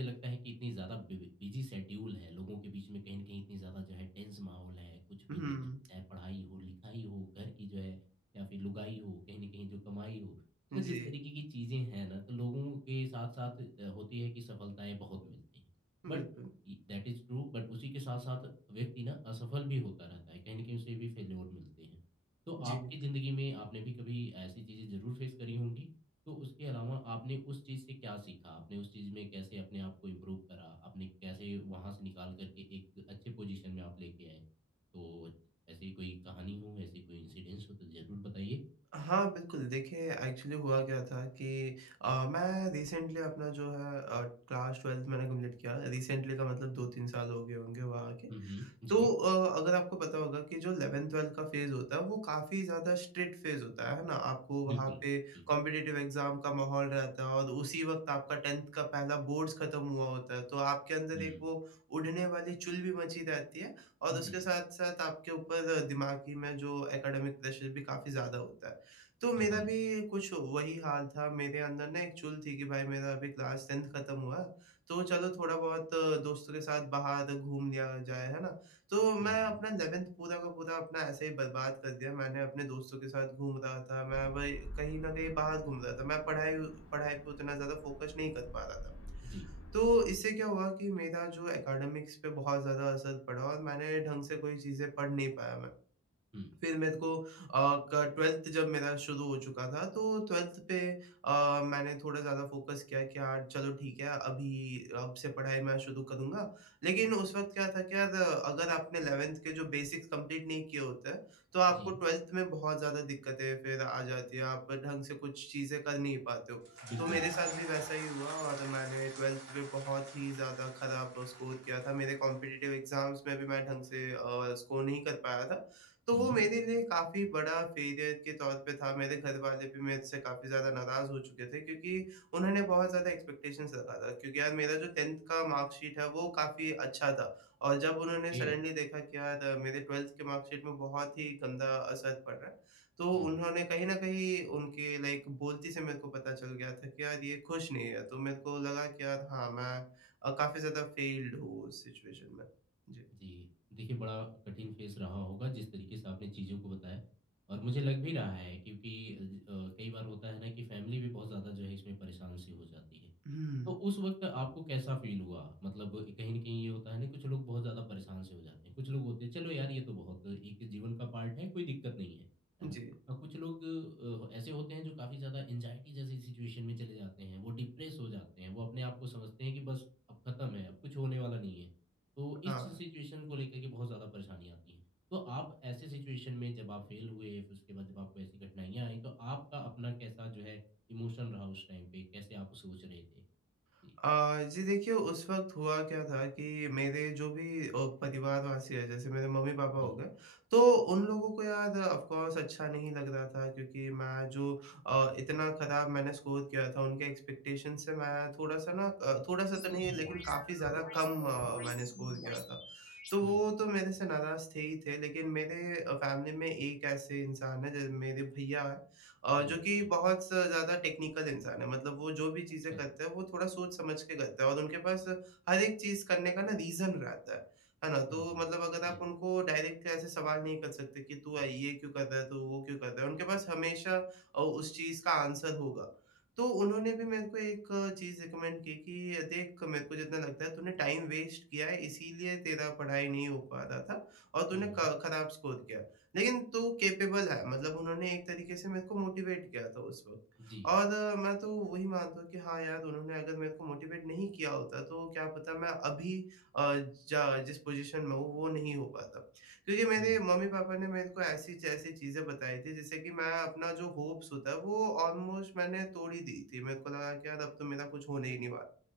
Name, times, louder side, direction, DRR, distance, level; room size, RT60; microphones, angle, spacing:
voice 1, 0.0-5.0 5.3-5.5 5.9-8.0 8.3-10.4 10.7-15.6 16.1-16.2 16.7-18.4 18.7-22.0 22.5-25.9 26.3-32.8 33.1-34.4 34.9-35.3 35.7-38.6 48.3-49.1 54.6-55.0 55.3-55.4 61.1-61.4 64.1-64.4 69.4-69.7 79.2-79.5 89.2-89.5 96.3-96.5 111.8-112.0 116.8-117.3 126.1-126.4 138.3-138.6 143.1-143.4 153.2-153.5 153.7-157.0 157.5-163.1 163.6-172.3 172.6-172.8 173.1-179.8 180.2-181.7 182.2-184.8 185.1-188.3 188.5-190.6 190.9-193.2 193.8-193.9 199.8-199.9 213.2-213.4 219.4-219.5 222.7-222.8 228.1-228.2 228.9-229.0 244.5-244.9 250.4-250.7 260.0-260.2, equal, 25° right, 1 dB, 0.5 m, -42 dB
voice 2, 5.3-5.8 10.7-11.1 16.0-16.2 22.6-22.9 38.9-48.1 48.9-61.6 61.9-74.5 74.9-78.5 78.9-88.8 89.7-95.7 96.6-111.2 111.5-116.6 117.0-133.2 133.4-137.3 137.6-142.5 143.0-149.8 150.2-152.4 152.9-153.0 163.3-163.7 172.6-172.9 182.5-182.7 194.0-207.1 207.4-225.2 225.5-227.4 227.8-230.7 231.1-235.9 236.4-245.8 246.1-250.2 250.6-268.6, right 4 dB, 80° right, 6 dB, 0.5 m, -35 dB
sound 1, 84.1-90.2, equal, 75° left, 0.7 m, -47 dB
sound 2, 116.7-122.6, right 3 dB, 55° right, 0.8 m, -47 dB
sound 3, 209.5-213.1, left 2 dB, 40° left, 0.6 m, -47 dB
2.6 x 2.6 x 2.4 m, 0.40 s
head